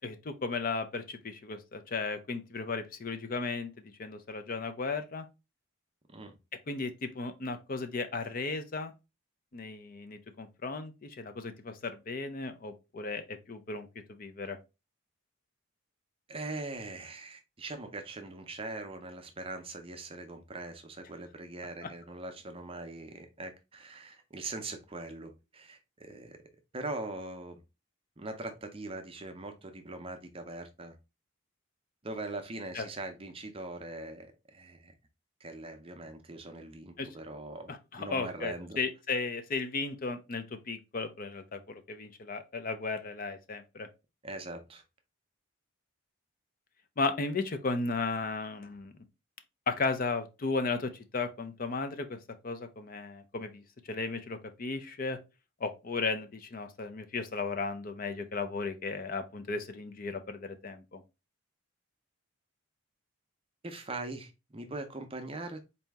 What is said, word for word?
E tu come la percepisci questa cioè, quindi ti prepari psicologicamente dicendo: "Sarà già una guerra" Mh. e quindi è tipo una cosa di arresa nei nei tuoi confronti? ceh, una cosa che ti fa star bene, oppure è più per un quieto vivere? Eh, diciamo che accendo un cero nella speranza di essere compreso, sai quelle preghiere che non lasciano mai ec il senso è quello. Ehm, però una trattativa dice molto diplomatica aperta dove alla fine si sa il Certo. vincitore, ehm, che è lei ovviamente, io sono il Eh vinto, sì. però Ah, non okay, m'arrendo. sei sei sei il vinto nel tuo piccolo, però in realtà quello che vince la la guerra è lei sempre. Esatto. Ma e invece con mhmm, a casa tua, nella tua città, con tua madre questa cosa come come è vista? ceh, lei invece lo capisce, oppure n dici: "No, sta mio figlio sta lavorando, meglio che lavori che appunto ad essere in giro a perdere tempo"? Che fai? Mi puoi accompagnare?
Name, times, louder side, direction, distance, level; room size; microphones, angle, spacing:
voice 1, 0.0-3.7 4.0-5.3 6.7-8.9 9.5-13.9 14.2-14.6 21.8-21.9 32.7-32.9 37.0-37.1 37.9-43.9 47.0-48.9 49.7-52.2 52.4-53.6 53.9-55.2 55.6-61.0, left 4 dB, 40° left, 0.4 m, -35 dB
voice 2, 16.3-26.4 26.7-27.6 28.2-31.0 32.0-34.9 35.4-38.8 44.2-44.8 63.6-65.6, right 2 dB, 25° right, 0.6 m, -41 dB
4.1 x 2.8 x 3.4 m
head